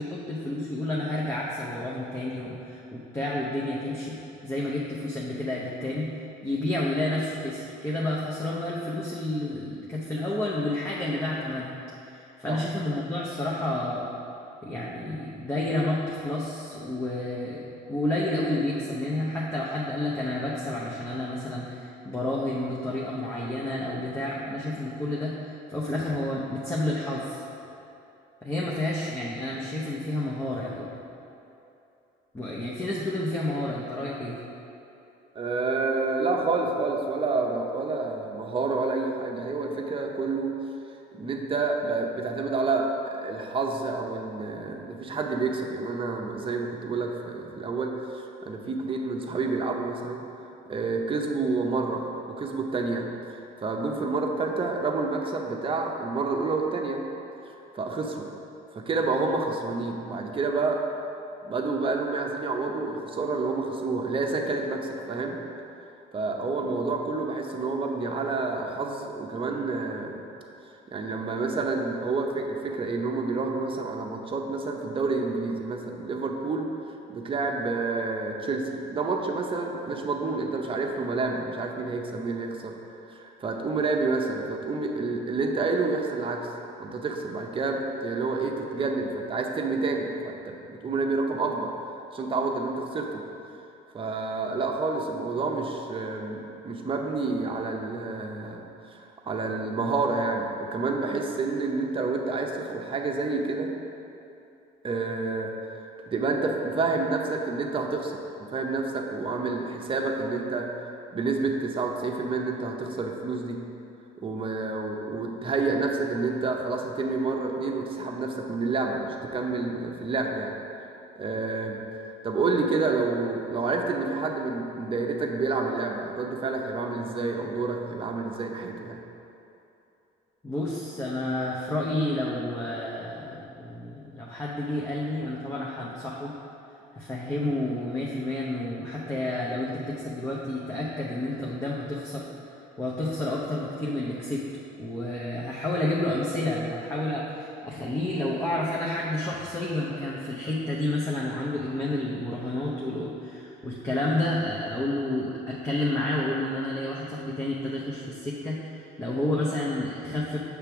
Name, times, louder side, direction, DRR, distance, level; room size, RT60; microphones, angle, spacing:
voice 1, 0.0-6.1 6.4-14.1 14.6-25.3 25.7-27.4 28.4-30.9 32.3-34.4 130.4-136.3 136.9-142.2 142.8-144.4 144.8-160.4, left 1 dB, 15° left, -6 dB, 0.8 m, -30 dB
voice 2, 35.3-40.6 41.1-50.2 50.7-57.0 57.7-58.3 58.7-60.8 61.4-65.4 66.1-70.2 70.9-76.7 77.1-82.7 83.1-86.5 86.8-91.7 92.1-93.2 93.9-103.7 104.8-105.8 106.1-108.2 108.5-110.7 111.1-113.6 114.2-120.6 121.2-129.0, right 3 dB, 30° right, 2 dB, 0.7 m, -29 dB
6.6 x 3.4 x 6.0 m, 2.8 s
cardioid pair, 110°, 17 cm